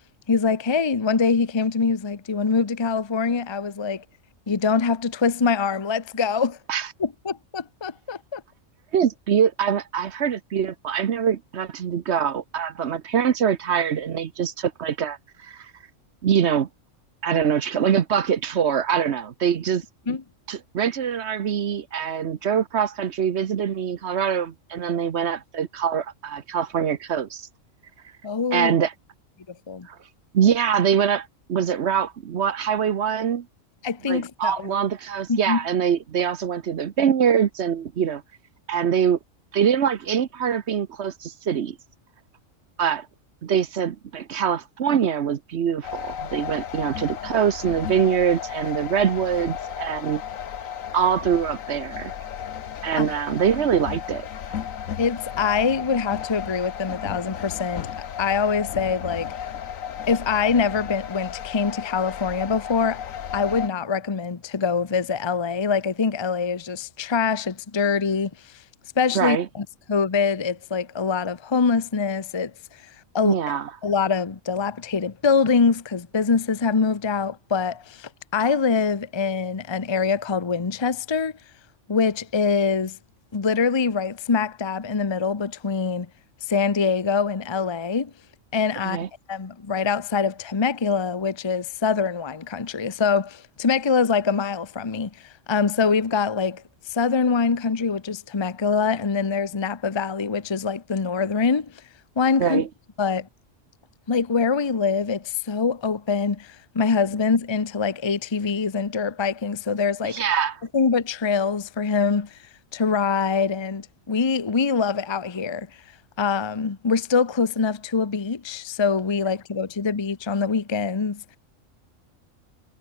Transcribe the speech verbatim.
He's like, hey, one day he came to me, he was like, do you want to move to California? I was like, you don't have to twist my arm. Let's go. It's beautiful. I've I've heard it's beautiful. I've never gotten to go, uh, but my parents are retired and they just took like a, you know, I don't know, what you call- like a bucket tour. I don't know. They just t rented an R V and drove across country, visited me in Colorado, and then they went up the Col uh, California coast. Oh, And beautiful. yeah, they went up. Was it Route What Highway One? I think Like all so. along the coast. Yeah, Mhm. and they they also went through the vineyards and you know, and they they didn't like any part of being close to cities, but they said that California was beautiful. They went, you know, to the coast and the vineyards and the redwoods and all through up there, and um, they really liked it. It's, I would have to agree with them a thousand percent. I always say, like, if I never been went came to California before, I would not recommend to go visit L A. Like, I think L A is just trash, it's dirty, especially Right? since COVID. It's like a lot of homelessness, it's a, Yeah. a lot of dilapidated buildings because businesses have moved out. But I live in an area called Winchester, which is literally right smack dab in the middle between San Diego and L A. And I Okay. am right outside of Temecula, which is southern wine country. So Temecula is like a mile from me. Um, so we've got like southern wine country, which is Temecula, and then there's Napa Valley, which is like the northern wine country. Right. But like where we live, it's so open. My husband's into like A T Vs and dirt biking, so there's like Yeah. nothing but trails for him to ride, and we we love it out here. Um, we're still close enough to a beach, so we like to go to the beach on the weekends.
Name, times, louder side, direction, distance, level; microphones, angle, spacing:
voice 1, 0.3-4.0 4.5-6.6 7.0-8.4 20.1-20.2 28.2-28.7 29.7-29.9 33.8-34.7 35.3-35.6 53.0-53.1 55.0-57.9 58.2-59.3 60.1-63.1 63.3-68.5 69.0-72.8 73.1-73.4 73.8-81.3 81.9-83.0 83.3-86.1 86.5-88.1 88.5-101.7 102.2-102.6 103.0-103.3 104.1-110.2 110.7-112.4 112.7-115.7 116.2-121.2, left 5 dB, 25° left, 0.8 m, -24 dB
voice 2, 8.9-15.7 16.2-16.7 17.2-20.2 20.5-27.4 28.5-28.9 29.9-30.0 30.3-33.5 34.1-38.2 38.7-39.2 39.5-41.8 42.8-43.1 43.4-50.2 50.9-52.1 52.8-54.6 69.1-69.5 73.2-73.7 88.8-89.1 102.4-102.7 110.0-110.6, right 8 dB, 60° right, 1.1 m, -24 dB
sound 1, 45.8-63.7, left 8 dB, 85° left, 1.5 m, -34 dB
omnidirectional pair, 1.4 m